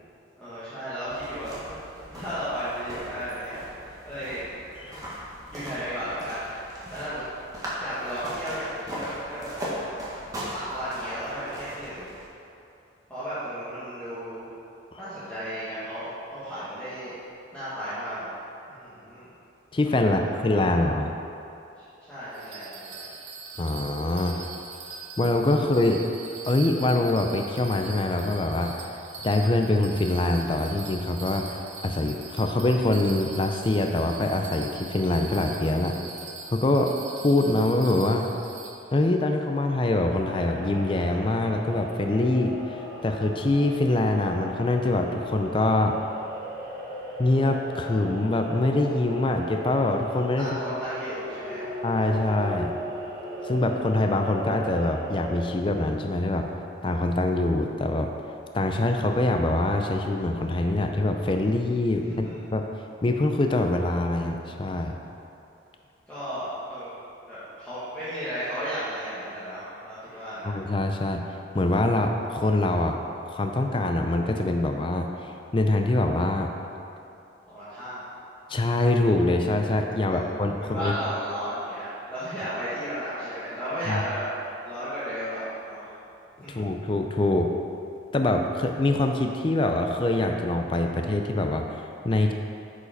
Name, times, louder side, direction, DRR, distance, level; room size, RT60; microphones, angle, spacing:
voice 1, 0.4-4.4 5.5-6.4 6.9-7.2 7.8-10.2 10.5-12.1 13.1-14.5 15.0-17.1 17.5-18.3 18.8-19.3 19.8-20.9 22.1-23.1 50.4-51.7 62.0-62.4 66.1-66.9 67.3-70.6 77.5-78.1 80.0-80.2 80.6-84.3 84.6-85.9 86.4-86.7, equal, 5° left, -15 dB, 1.7 m, -34 dB
sound 1, 1.1-12.2, equal, 20° right, 1.5 m, -39 dB
voice 2, 19.7-21.1 23.6-24.4 25.2-26.0 26.5-28.9 29.2-36.0 36.5-36.9 37.2-38.3 38.9-45.9 47.2-50.5 51.8-52.7 53.4-56.5 56.8-58.1 58.5-62.6 63.0-64.9 70.4-73.0 73.3-76.5 78.5-80.9 83.9-84.0 86.5-87.5 88.1-92.3, left 2 dB, 25° left, 4 dB, 0.4 m, -24 dB
Bell, 22.3-38.7, right 4 dB, 80° right, 1.0 m, -42 dB
sound 2, 40.1-55.4, equal, 55° right, 1.6 m, -37 dB
8.2 x 5.0 x 5.2 m, 2.8 s
head